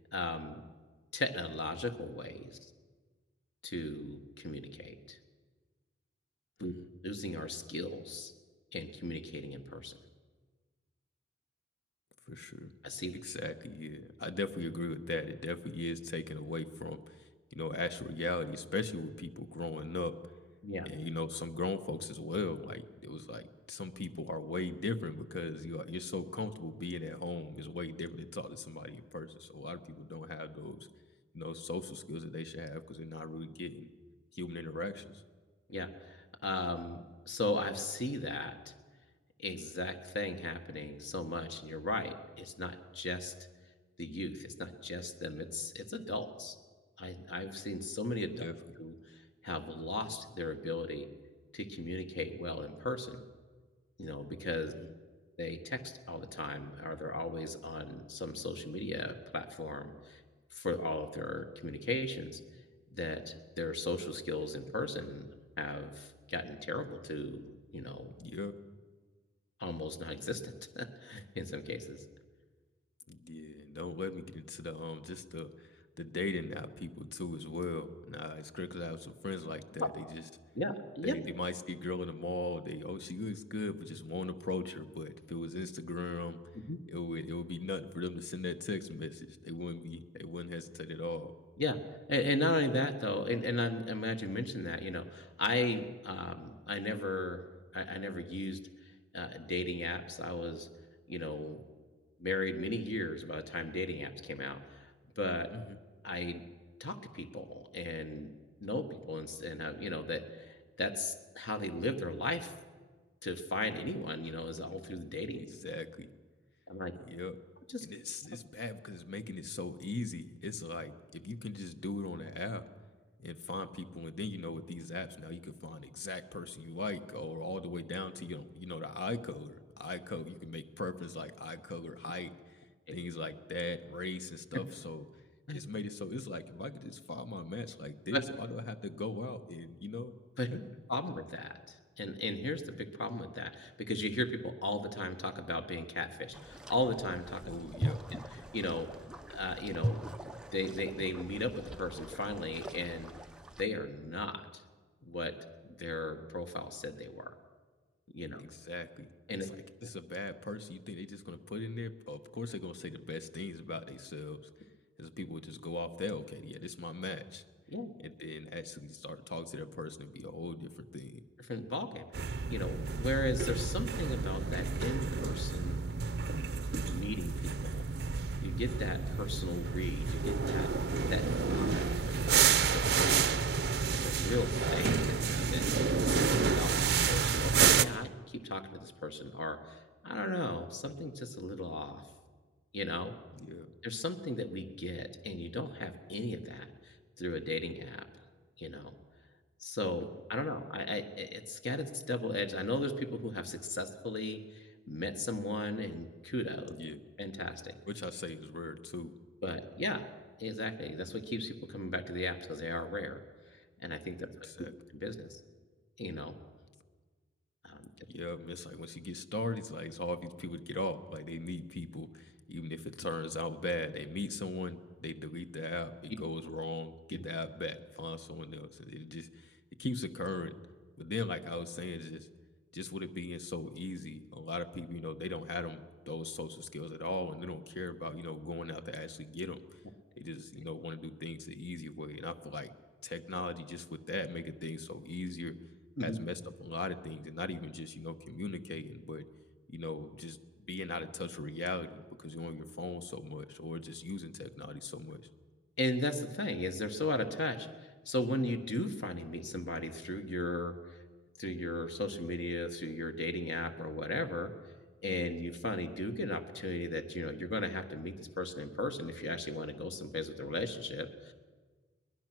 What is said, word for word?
um, technological ways to communicate, l- losing our skills in communicating in person. For sure. I see. Exactly, yeah. I definitely agree with that. It definitely is taken away from, you know, actual reality, especially with people growing up Yeah. and, you know, some grown folks as well. Like, it was like some people are way different because you are you're so comfortable being at home. It's way different to talk to somebody in person. So a lot of people don't have those, you know, social skills that they should have because they're not really getting human interactions. Yeah. Um, so I see that exact thing happening so much, and you're right. It's not just the youth. It's not just them. It's it's adults. I I've seen so many adults Definitely. who have lost their ability to communicate well in person, you know, because Mhm. they text all the time or they're always on some social media platform for all of their communications, that their social skills in person have gotten terrible to, you know, Yep. almost non-existent in some cases. Yeah, and don't let me get into the um just the the dating app people too as well. Nah, it's crazy 'cause I have some friends like that. They just Yeah, yeah, they they might see a girl in the mall. They oh she looks good, but just won't approach her. But if it was Instagram, mhm. it would it would be nothing for them to send that text message. They wouldn't be they wouldn't hesitate at all. Yeah, and and not only that though, and and I'm I'm glad you mentioned that, you know, I, um, I never I I never used, uh, dating apps. I was, you know, married many years by the time dating apps came out, but Hmm. I talk to people and know people and s and, uh, you know, that that's how they live their life to find anyone, you know, is all through the dating. Exactly. I'm like, Yep. just And it's it's bad because it's making it so easy. It's like if you can just do it on an app and find people, and then you know with these apps now you can find the exact person you like, or all the way down to you know, you know the eye color. Eye color, you can make preference like eye color, height, things like that, race and stuff. So it's made it so it's like if I could just find my match like but this, why do I have to go out and you know? But here's the problem with that, and and here's the big problem with that, because you hear people all the time talk about being catfished, all the time talk about, Oh yeah, you know, uh, you know, they they they meet up with the person finally, and they are not what their profile said they were, you know, exactly. and It's it like it's a bad person. You think they just gonna put in there? Of course, they're gonna say the best things about themselves. Because people would just go off there. Okay, yeah, this is my match, yeah, and then actually start to talk to that person and be a whole different thing. different ballgame, you know, whereas there's something about that in-person meeting people, you get that personal read, you get that that vibe, the real thing about this person. Okay, I keep talking to this person, or I don't know, something's just a little off, you know? Yeah, There's something that we get, and you don't have any of that through a dating app, you know? So, I don't know, I I I it's got its double edge. I know there's people who have successfully met someone, and kudos, yeah. fantastic. Which I say is rare too. But yeah, exactly, that's what keeps people coming back to the apps because they are rare, and I think that's what keeps them Exactly. in business, you know? Um, Yeah, it's like once you get started, it's like it's hard for these people to get off. Like they meet people, even if it turns out bad, they meet someone, they delete the app, it goes wrong, get the app back, find someone else. And it just it keeps occurring. But then, like I was saying, it's just just with it being so easy, a lot of people, you know, they don't have them those social skills at all, and they don't care about you know going out to actually get them. They just you know want to do things the easy way, and I feel like technology just with that making things so easier has Mhm. messed up a lot of things, and not even just you know communicating, but you know just being out of touch with reality because you're on your phone so much or just using technology so much. And that's the thing is they're so out of touch. So when you do finally meet somebody through your through your social media, through your dating app or whatever, and you finally do get an opportunity that you know you're going to have to meet this person in person if you actually want to go someplace with the relationship.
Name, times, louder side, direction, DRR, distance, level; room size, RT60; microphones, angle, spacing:
voice 1, 0.1-0.6 1.1-2.7 3.6-5.2 6.6-6.7 7.0-8.3 8.7-9.9 12.8-13.1 20.6-20.9 35.7-38.7 39.4-43.3 44.0-46.5 47.0-48.5 48.8-51.1 51.5-53.2 54.0-54.7 55.4-60.2 60.5-62.4 62.9-65.3 65.6-68.1 69.6-72.0 80.5-81.1 86.7-86.8 91.6-91.8 92.1-97.4 97.7-98.6 99.1-100.7 101.1-101.6 102.2-105.5 106.0-106.4 106.8-108.3 108.6-112.5 113.2-115.4 116.7-116.9 117.7-117.9 132.9-133.0 135.5-135.6 138.1-138.2 140.4-140.6 140.9-147.4 148.1-148.2 148.5-148.9 149.3-150.0 150.5-153.1 153.6-154.6 155.0-155.3 155.6-157.3 158.1-158.4 159.3-159.5 167.7-167.9 171.5-172.0 172.5-175.8 176.8-177.8 178.4-180.7 181.1-182.2 182.7-183.2 184.0-185.7 186.0-192.0 192.7-193.1 193.8-198.0 198.6-198.9 199.6-200.0 200.3-206.7 207.2-207.7 209.4-210.1 210.4-213.2 213.5-214.3 214.9-215.4 216.0-216.3 217.6-217.9 227.1-227.2 246.0-246.1 255.8-261.0 261.4-264.5 265.0-271.3, left 2 dB, 85° left, 8 dB, 1.4 m, -37 dB
voice 2, 12.3-12.7 13.2-20.1 20.8-30.9 31.3-33.9 34.3-35.1 48.4-48.5 54.7-54.8 68.1-68.5 73.1-80.2 81.0-86.4 86.9-91.3 105.5-105.8 115.3-116.1 117.0-117.4 117.8-122.6 123.2-132.6 132.9-135.0 135.5-140.4 147.5-148.0 158.4-159.1 159.4-159.6 159.8-164.4 165.0-167.4 168.0-171.2 183.1-183.4 193.4-193.7 206.7-207.0 207.9-209.1 214.4-214.7 218.1-230.5 231.0-232.3 232.7-239.6 240.2-242.7 243.0-245.5 246.0-249.2 249.7-250.4 250.7-255.3, left 2 dB, 65° left, 11 dB, 1.0 m, -40 dB
sound 1, 146.3-153.6, equal, 5° right, 0.6 m, -41 dB
sound 2, 172.1-187.8, right 6 dB, 60° right, 0.6 m, -30 dB
22.5 x 20.0 x 6.2 m, 1.4 s
head